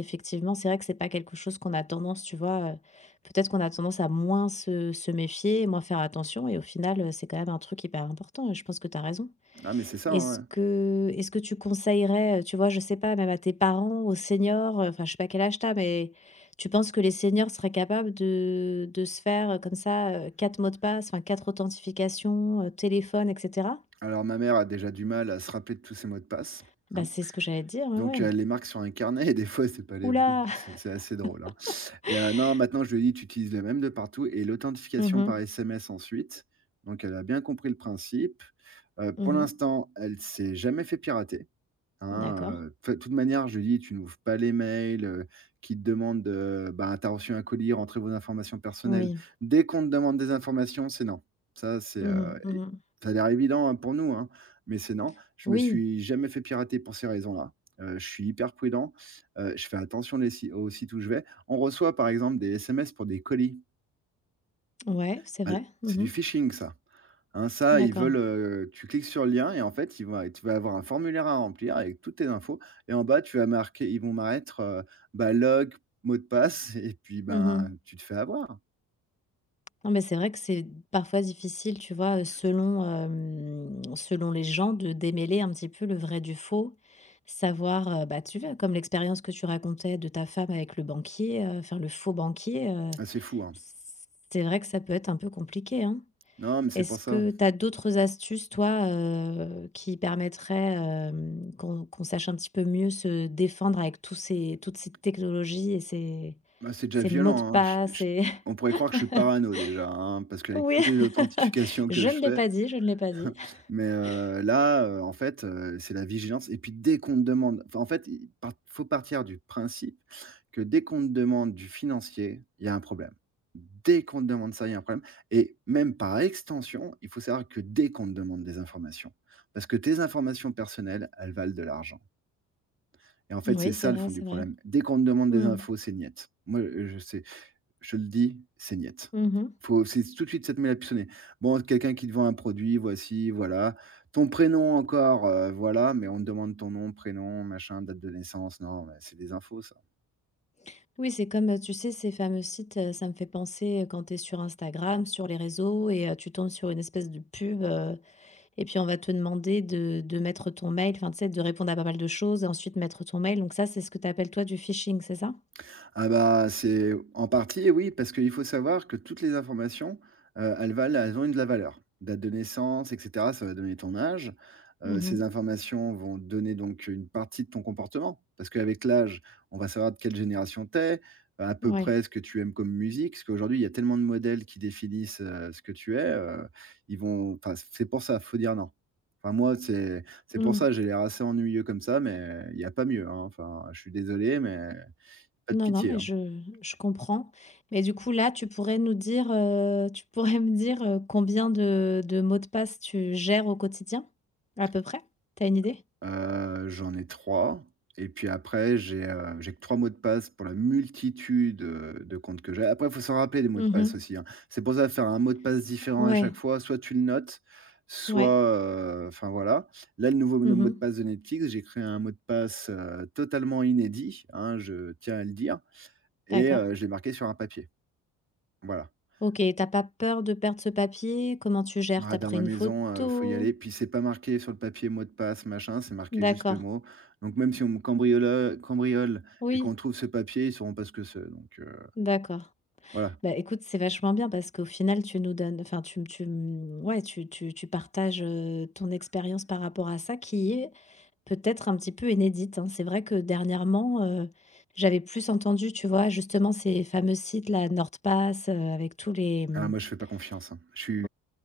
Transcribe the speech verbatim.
Effectivement, c'est vrai que c'est pas quelque chose qu'on a tendance, tu vois, heu, peut-être qu'on a tendance à moins se se méfier, moins faire attention et au final, heu, c'est quand même un truc hyper important et je pense que tu as raison. Ah mais c'est ça, Est-ce ouais. que est-ce que tu conseillerais, heu, tu vois, je sais pas, même à tes parents, aux seniors, heu, enfin, je sais pas quel âge tu as, mais tu penses que les seniors seraient capables de de se faire, heu, comme ça, heu, quatre mots de passe, enfin quatre authentifications, heu, téléphone et cetera? Alors ma mère a déjà du mal à se rappeler de tous ses mots de passe, Bah, hein. c'est ce que j'allais te dire, ouais, Donc ouais. elle les marque sur un carnet et des fois c'est pas les Ouh bons, là! c'est c'est assez drôle, hein. Et heu, non, maintenant je lui dis: «Tu utilises le même de partout» et Mmh l'authentification par mh. S M S ensuite. Donc elle a bien compris le principe. Heu, pour Mmh mh. l'instant, elle s'est jamais fait pirater, hein, D'accord. heu, enfin, de toute manière, je lui dis: «Tu n'ouvres pas les mails, heu, qui te demandent, heu, ben, tu as reçu un colis, rentrez vos informations personnelles». Oui. Dès qu'on te demande des informations, c'est non. Ça, c'est, Mmh mh. heu, Mmh et mh. ça a l'air évident, hein, pour nous, hein, mais c'est non. Je me Oui. suis jamais fait pirater pour ces raisons-là. Heu, je suis hyper prudent, heu, je fais attention les si aux sites où je vais. On reçoit, par exemple, des S M S pour des colis. Ouais, c'est Bah, vrai. c'est Mmh du mh. phishing ça. Hein, ça, ils D'accord. veulent, heu, tu cliques sur le lien et en fait, ils vont tu vas avoir un formulaire à remplir avec toutes tes infos et en bas, tu vas marquer ils vont mettre, heu, bah, log, mot de passe et puis, Mmh mh. ben, tu te fais avoir. Non, mais c'est vrai que c'est parfois difficile, tu vois, heu, selon, hem, selon les gens de démêler un petit peu le vrai du faux. Savoir, heu, bah, tu vois, comme l'expérience que tu racontais de ta femme avec le banquier, heu, enfin le faux banquier, heu, Ah, c'est fou, hein. c'est vrai que ça peut être un peu compliqué, hein. Non, mais c'est pour Est-ce ça. que tu as d'autres astuces, toi, heu, qui permettraient, hem, qu'on qu'on sache un petit peu mieux se défendre avec tous ces toutes ces technologies et ces Bah, c'est déjà ces mots de violent, hein. Je passe je et on pourrait croire que je suis parano déjà, hein, parce qu'avec oui, toutes les authentifications que je je ne l'ai fais, pas dit, je ne l'ai pas dit. mais heu, là, heu, en fait, heu, c'est la vigilance et puis dès qu'on te demande enfin, en fait, il part faut partir du principe que dès qu'on te demande du financier, il y a un problème. Dès qu'on te demande ça, il y a un problème et même par extension, il faut savoir que dès qu'on te demande des informations, parce que tes informations personnelles, elles valent de l'argent. Et en fait, c'est Oui, c'est ça le vrai, fond du c'est vrai. problème. Dès qu'on te demande des Mmh. infos, c'est niet. Moi, heu, je sais je le dis, c'est niet. Mmh mh. Faut c'est tout de suite, ça te met la puce au nez. Bon, quelqu'un qui te vend un produit, voici, voilà. Ton prénom encore, heu, voilà, mais on te demande ton nom, prénom, machin, date de naissance. Non, mais c'est des infos, ça. Oui, c'est comme, heu, tu sais, ces fameux sites, heu, ça me fait penser, heu, quand tu es sur Instagram, sur les réseaux et heu, tu tombes sur une espèce de pub, heu et puis on va te demander de de mettre ton mail, enfin, tu sais, de répondre à pas mal de choses et ensuite mettre ton mail. Donc ça, c'est ce que tu appelles toi du phishing, c'est ça? Ah bah, c'est en partie, oui, parce qu'il faut savoir que toutes les informations, heu, elles valent elles ont une de la valeur. Date de naissance et cetera, ça va donner ton âge. Heu, Mmh mh. Ces informations vont donner donc une partie de ton comportement. Parce qu'avec l'âge, on va savoir de quelle génération tu es, à peu Ouais. près ce que tu aimes comme musique. Parce qu'aujourd'hui, il y a tellement de modèles qui définissent, heu, ce que tu es, heu, ils vont enfin, c'est pour ça, faut dire non. Enfin moi, c'est c'est pour Mmh. ça, j'ai l'air assez ennuyeux comme ça, mais il y a pas mieux, hein. Enfin, je suis désolé, mais pas de Non, non, pitié, mais hein. je je comprends. Mais du coup, là, tu pourrais nous dire, heu, tu pourrais me dire, heu, combien de de mots de passe tu gères au quotidien? À peu près? Tu as une idée? Heu, j'en ai trois et puis après j'ai, heu, j'ai que trois mots de passe pour la multitude, heu, de comptes que j'ai. Après, il faut s'en rappeler des mots de Mmh passe mh. aussi, hein. C'est pour ça, faire un mot de passe différent à chaque Ouais, fois, soit tu le notes, ouais. soit, heu, enfin voilà. Là, le nouveau le Mmh mot de mh. passe de Netflix, j'ai créé un mot de passe, heu, totalement inédit, hein, je tiens à le dire et D'accord. heu, je l'ai marqué sur un papier. Voilà. OK, tu as pas peur de perdre ce papier? Comment tu gères? Tu Ah, as dans pris ma une maison, heu, faut y photo? aller. Puis c'est pas marqué sur le papier mot de passe, machin, c'est marqué juste le D'accord. mot. Donc même si on me cambriole cambriole et qu'on Oui, trouve ce papier, ils sauront pas ce que c'est. Donc heu, d'accord. voilà. Bah, écoute, c'est vachement bien parce qu'au final, tu nous donnes enfin, tu tu mmh, ouais, tu tu tu partages, heu, ton expérience par rapport à ça qui est peut-être un petit peu inédite, hein. C'est vrai que dernièrement, heu, j'avais plus entendu, tu vois, justement ces fameux sites là, NordPass, heu, avec tous les, Ah, mmh moi, je fais pas confiance, hein. Je suis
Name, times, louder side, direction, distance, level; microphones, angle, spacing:
voice 1, 0.0-23.8 26.9-28.3 30.0-30.8 31.2-31.3 31.7-31.8 32.0-32.6 35.0-35.3 39.2-39.5 42.1-42.6 48.8-49.2 52.0-52.8 55.5-55.8 64.8-66.1 67.7-68.1 77.3-77.7 79.8-93.0 94.3-96.0 96.8-106.3 107.0-108.4 108.7-109.3 109.5-109.7 110.5-113.5 114.0-114.2 133.5-134.5 135.3-135.6 139.1-139.5 150.7-165.4 174.8-175.2 181.6-181.9 190.4-190.6 195.5-204.1 204.6-205.0 205.4-205.8 213.6-213.9 216.0-216.3 218.1-218.3 220.4-220.8 226.3-226.6 229.2-233.5 236.1-236.6 239.4-239.7 242.0-242.5 242.8-259.7, left 3 dB, 20° left, 2.3 m, -28 dB
voice 2, 9.6-10.4 24.0-26.6 26.9-27.1 27.9-30.2 30.8-36.4 36.9-41.5 42.0-49.1 49.4-51.2 51.6-52.6 53.0-57.5 57.8-63.6 65.4-65.6 65.9-66.7 67.3-74.8 75.1-75.8 76.0-77.8 78.1-78.6 93.0-93.5 96.4-97.2 106.6-107.7 108.5-111.3 111.6-112.4 113.2-123.1 123.5-129.1 129.5-132.0 133.3-137.5 137.8-139.1 139.6-149.7 165.6-170.0 170.4-188.7 189.2-195.2 195.5-196.0 206.0-207.6 208.0-225.9 226.3-227.6 228.6-228.9 232.0-236.8 237.2-239.2 239.6-241.9 242.9-243.2 259.5-261.1, right 5 dB, 35° right, 3.1 m, -29 dB
supercardioid pair, 70°, 37 cm